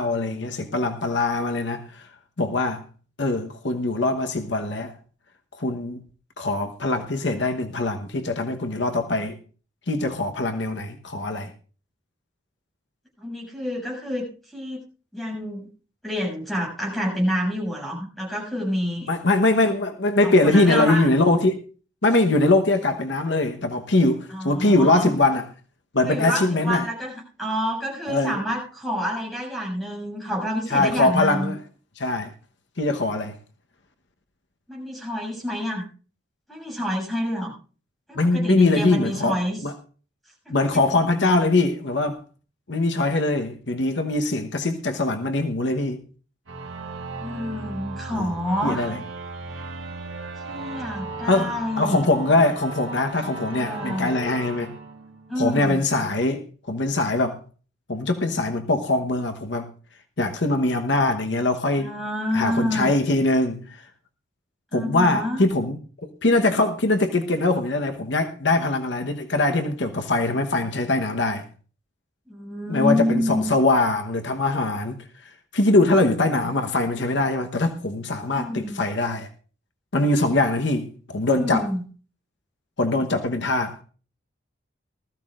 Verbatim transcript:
อะไรอย่างเงี้ยเสียงประหล่ำประลามาเลยนะบอกว่าเออคุณอยู่รอดมาสิบวันแล้ว คุณขอพลังพิเศษได้หนึ่งพลังที่จะทำให้คุณอยู่รอดต่อไปพี่จะขอพลังแนวไหนขออะไรอันนี้คือก็คือที่ยังเปลี่ยนจากอากาศเป็นน้ำอยู่เหรอแล้วก็คือมีไม่ไม่ไม่ไม่ไม่ไม่เปลี่ยนเลยพี่เนี่ยเราอยู่ในโลกที่ไม่ไม่อยู่ในโลกที่อากาศเป็นน้ำเลย แต่พอพี่อยู่สมมติพี่อยู่รอดสิบวันอ่ะเหมือนเป็น achievement อ่ะอ๋อก็คือสามารถขออะไรได้อย่างหนึ่งขอพลังพิเศษได้อย่างหนึ่งขอพลังใช่พี่จะขออะไรมันมี choice ไหมอ่ะไม่มี choice ให้เลยหรอไม่ไม่มีเลยพี่เหมือนขอเหมือนขอพรพระเจ้าเลยพี่เหมือนว่าไม่มี choice ให้เลยอยู่ดีก็มีเสียงกระซิบจากสวรรค์มาในหูเลยพี่ขอพี่ได้เลยเออเอาของผมก็ได้ของผมนะถ้าของผมเนี่ยเป็นไกด์ไลน์ให้ใช่ไหมผมเนี่ยเป็นสายผมเป็นสายแบบผมจะเป็นสายเหมือนปกครองเมืองอ่ะผมแบบอยากขึ้นมามีอำนาจอย่างเงี้ยเราค่อยหาคนใช้อีกทีนึงผมว่าที่ผมพี่น่าจะเข้าพี่น่าจะเก็ตเก็ตว่าผมได้อะไรผมอยากได้พลังอะไรก็ได้ที่มันเกี่ยวกับไฟทำให้ไฟมันใช้ใต้น้ำได้ไม่ว่าจะเป็นส่องสว่างหรือทำอาหารพี่คิดดูถ้าเราอยู่ใต้น้ำอ่ะไฟมันใช้ไม่ได้ใช่ไหมแต่ถ้าผมสามารถติดไฟได้มันมีอยู่สองอย่างนะพี่ผมโดนจับผมโดนจับไปเป็นทาส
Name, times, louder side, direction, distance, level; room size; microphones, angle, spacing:
voice 1, 0.0-1.8 2.4-2.8 3.2-4.9 5.6-6.0 6.4-9.4 9.9-11.5 19.1-21.6 22.0-25.4 25.9-26.8 28.1-28.4 30.7-31.6 32.0-32.3 32.8-33.4 38.2-39.3 39.6-39.7 40.5-42.2 42.7-46.0 48.1-48.3 48.6-49.0 51.2-54.7 55.4-57.4 57.9-59.7 60.2-61.9 62.3-63.8 64.7-65.8 66.2-71.5 72.7-75.0 75.5-79.3 79.9-81.7 82.8-83.8, left 2 dB, 70° left, 1.1 m, -22 dB
voice 2, 13.2-14.8 15.1-15.7 16.0-19.1 20.2-21.1 24.3-25.1 26.0-31.5 34.7-35.9 36.5-37.5 38.1-39.6 40.5-40.7 47.2-49.0 50.4-52.0 53.6-54.2 55.3-55.8 61.8-62.9 64.7-65.4 72.3-73.5 78.3-78.8 81.4-81.8, equal, ahead, 7.1 m, -28 dB
sound 1, 46.5-55.8, right 3 dB, 90° right, 2.2 m, -36 dB
19.5 x 14.0 x 2.5 m
head